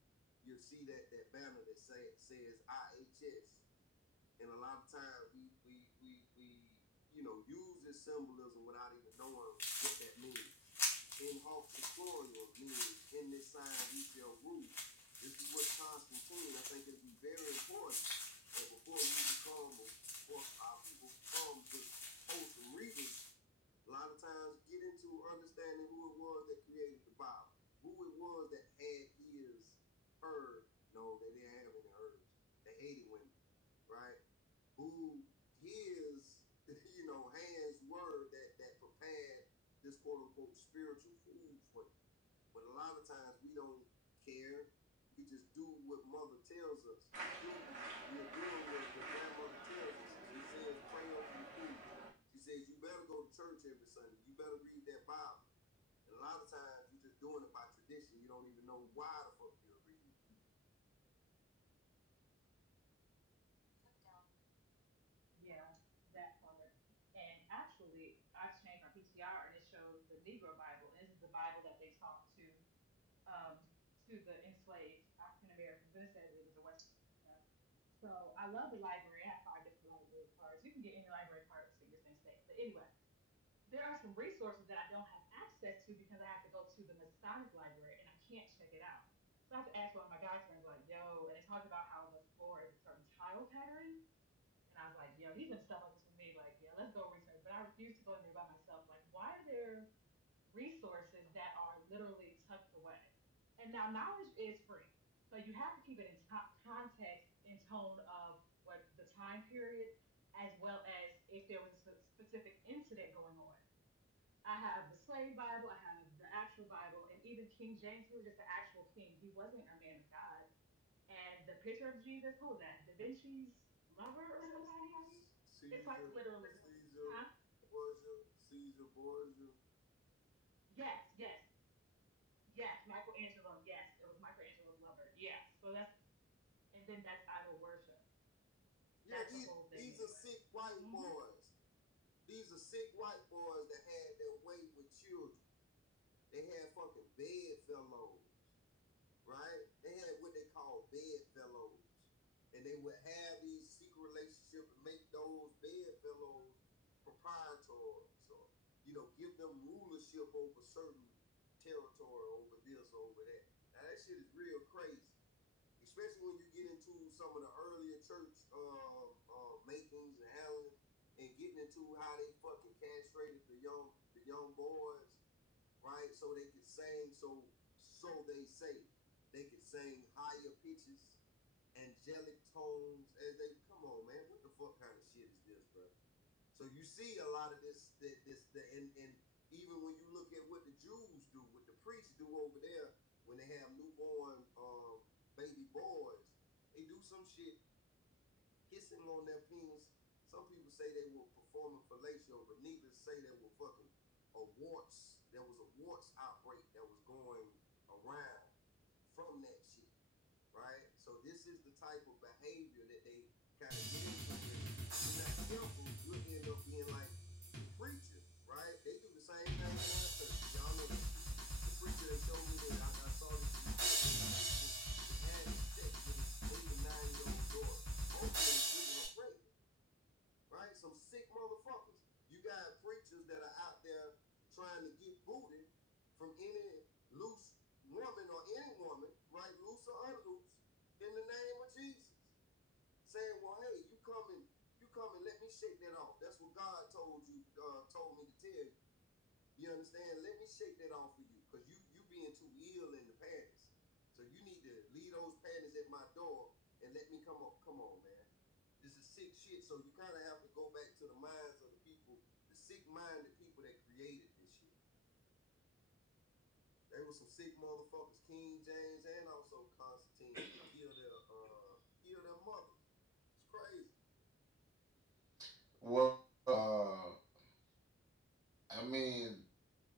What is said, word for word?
you see that, that banner that say, says I H S. And a lot of times we, we, we, we, you know, use this symbolism without even knowing what that means. In Hawks Tutorial means in this sign we shall rule. This is what Constantine, I think it'd be very important that before we become, before our people become the hosts and readers, a lot of times get into understanding who it was that created the Bible, who it was that had ears, heard. No, they didn't have any herbs. They hated women, right? Who his, you know, hands were that, that prepared this quote unquote spiritual food for them. But a lot of times we don't care. We just do what mother tells us. We're doing what, what grandmother tells us. She says, pray over your food. She says, you better go to church every Sunday. You better read that Bible. And a lot of times you're just doing it by tradition. You don't even know why the fuck you're reading. Yeah, that part. And actually, I changed my P T R and it shows the Negro Bible. And this is the Bible that they taught to um, to the enslaved African Americans. Then it says it was a Western. So I love the library. I have five different library cards. You can get any library card at Senior Saint State. But anyway, there are some resources that I don't have access to because I have to go to the Masonic library and I can't check it out. So I have to ask one of my guy friends, like, yo, and they talked about how the floor is a certain tile pattern. And I was like, yo, he's been stuff like this with me. Like, yeah, let's go research. But I refuse to go in there by myself. Like, why are there resources that are literally tucked away? And now knowledge is free. So you have to keep it in top context in tone of what the time period, as well as if there was a specific incident going on. I have the slave Bible, I have the actual Bible, and even King James, who was just the actual king. He wasn't a man of God. And the picture of Jesus, who was that? Da Vinci's lover or somebody? Caesar, it's like literally. Caesar, huh? Borgia, Caesar Borgia. Yes, yes. Yes, Michelangelo, yes. It was Michelangelo's lover. Yes. So that's, and then that's idol worship. Yeah, these, the these are sick white mm-hmm. boys. These are sick white boys that had their way with children. They had fucking bedfellows, right? They had what they call bedfellows. And they would have these secret relationships and make those bedfellows proprietors or, you know, give them rulership over certain territory, over this, over that. Now that shit is real crazy. Especially when you get into some of the earlier church uh, uh, makings and handling and getting into how they fucking castrated the young the young boys, right? So they could sing, so so they say, they could sing higher pitches, angelic tones, as they, come on, man, what the fuck kind of shit is this, bro? So you see a lot of this, this, this the, and, and even when you look at what the Jews do, what the priests do over there, when they have newborn um, baby boys, they do some shit, kissing on their penis. Some people say they were performing fellatio, but neither say they were fucking a warts. There was a warts outbreak that was going around from that shit, right? So this is the type of behavior that they kind of get into. If you're not careful, you'll end up being like the preacher, right? They do the same thing in our church. Y'all know that. The preacher that showed me that I, I saw this he had sex with his eighty-nine-year-old daughter. Hopefully he was pregnant. Right? Some sick motherfuckers. You got preachers that are out there trying to get booty from any loose woman or any woman, right? Loose or unloose, in the name of Jesus. Saying, well, hey, you come and you come and let me shake that off. That's what God told you, uh, told me to tell you. You understand? Let me shake that off for you, because you you being too ill in the panties. So you need to leave those panties at my door and let me come on. Come on, man. This is sick shit. So you kind of have to go back to the minds of the people, the sick-minded people that created this shit. They were some sick motherfuckers. King James and also Constantine killed their uh, killed their mother. It's crazy. Well, uh, I mean,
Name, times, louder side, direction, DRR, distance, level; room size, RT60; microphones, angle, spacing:
voice 1, 0.4-3.6 4.4-6.8 7.1-10.5 11.2-14.7 15.2-18.0 18.5-19.9 20.3-21.9 22.2-23.2 23.9-27.4 27.8-29.7 30.2-30.6 30.9-32.2 32.7-33.3 33.9-34.2 34.8-35.3 35.6-36.4 36.7-38.7 39.0-39.4 39.8-41.9 42.5-43.8 44.2-44.7 45.2-47.0 47.4-47.7 48.1-51.8 52.3-55.3 56.1-60.1 64.0-64.2 124.4-126.1 126.4-127.2 127.7-129.6 139.0-141.4 142.3-145.3 146.3-148.3 149.2-151.8 152.5-156.5 157.2-158.5 158.8-161.1 161.6-163.4 163.7-165.0 165.8-170.7 171.2-173.9 174.2-175.1 175.8-177.5 177.8-178.9 179.3-181.1 181.7-185.9 186.5-189.2 189.5-192.9 193.3-195.0 195.4-196.2 196.7-197.5 198.7-199.9 200.3-201.3 201.5-203.9 204.3-207.6 207.9-208.5 209.2-209.9 210.5-213.3 213.6-214.6 214.9-217.1 217.6-221.2 221.8-224.7 225.1-227.8 228.1-229.4 230.5-232.0 232.3-234.1 234.5-235.7 236.2-236.8 237.1-237.5 237.8-240.4 241.0-242.1 243.1-244.4 244.9-248.7 249.6-253.7 254.1-256.5 256.8-258.2 258.8-262.2 262.5-264.7 266.9-272.7 273.5-273.9, left 4 dB, 75° left, 5 dB, 0.5 m, -52 dB
sound 1, 9.1-9.3 9.6-14.3 14.6-17.1 17.4-23.3, left 2 dB, 10° left, 0.4 m, -46 dB
sound 2, 47.1-52.1, right 2 dB, 40° right, 0.7 m, -51 dB
voice 2, 65.3-65.8 66.1-66.7 67.1-72.6 73.3-73.7 74.1-76.8 77.2-77.4 78.0-82.9 83.7-89.0 89.5-94.0 94.7-99.9 100.5-103.1 103.6-104.9 105.3-107.2 107.4-108.4 108.6-109.9 110.3-113.7 114.4-120.5 121.1-123.5 123.9-125.0 125.7-126.6 127.0-127.3 130.7-131.4 132.5-135.9 136.7-138.0 139.1-140.0 140.8-141.1, right 2 dB, 80° right, 2 dB, 0.6 m, -51 dB
sound 3, 213.7-218.1 218.6-218.7 219.5-229.1, right 1 dB, 60° right, 1.0 m, -42 dB
voice 3, 270.3-270.7 275.4-275.5 275.8-276.1 276.5-277.1 278.7-279.4, right 3 dB, 20° right, -3 dB, 1.1 m, -38 dB
2.4 x 2.3 x 2.4 m, 0.31 s
head